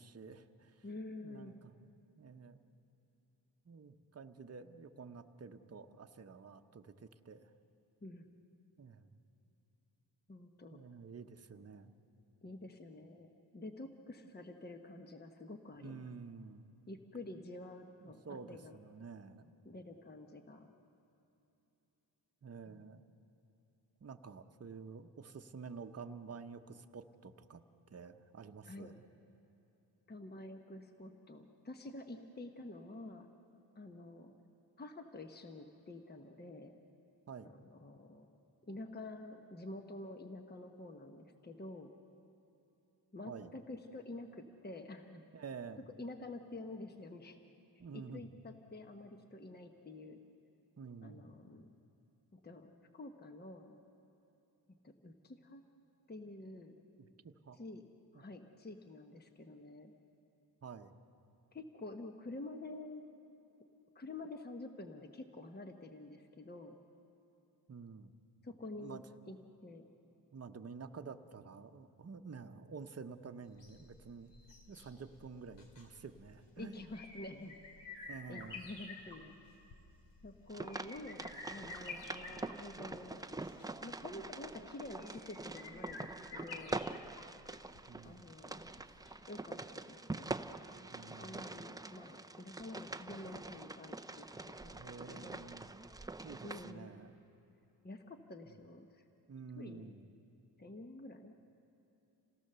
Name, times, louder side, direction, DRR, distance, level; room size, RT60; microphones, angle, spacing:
voice 1, 0.0-0.8 1.2-2.6 3.7-7.5 8.8-9.1 10.7-11.9 15.8-16.7 18.0-19.5 22.4-23.0 24.0-27.6 27.9-29.0 37.3-37.5 43.3-43.5 45.3-45.8 47.8-48.3 50.8-51.3 57.0-57.6 58.1-58.2 60.6-60.9 67.7-68.1 68.8-69.0 70.3-74.3 74.7-76.9 78.1-78.6 87.9-88.3 90.9-91.6 94.6-95.7 96.2-97.2 98.5-98.6 99.3-100.1, right 5 dB, 35° right, 7 dB, 0.9 m, -50 dB
voice 2, 0.8-1.6 8.0-8.3 10.3-10.8 12.4-16.1 16.9-18.8 19.6-20.7 22.7-22.8 28.7-28.9 30.1-33.3 33.7-34.3 34.8-36.7 37.4-38.3 38.6-41.9 43.1-45.3 45.9-47.4 47.9-50.2 51.0-51.7 52.3-53.8 54.8-55.6 56.1-56.8 57.5-57.8 58.1-59.9 61.5-63.1 63.9-66.8 68.4-69.0 69.3-69.8 76.6-77.6 78.3-79.4 80.2-83.3 83.8-86.8 88.0-88.8 89.3-90.3 91.0-95.5 96.4-97.1 97.8-99.0 99.5-100.0 100.6-101.4, left 2 dB, 25° left, 5 dB, 1.1 m, -49 dB
sound 1, 73.5-89.4 89.7-89.8, left 3 dB, 80° left, 2.5 m, -52 dB
sound 2, 80.5-96.7, right 2 dB, 10° right, 0.5 m, -45 dB
28.0 x 17.5 x 6.8 m, 2.9 s
cardioid pair, 100°, 43 cm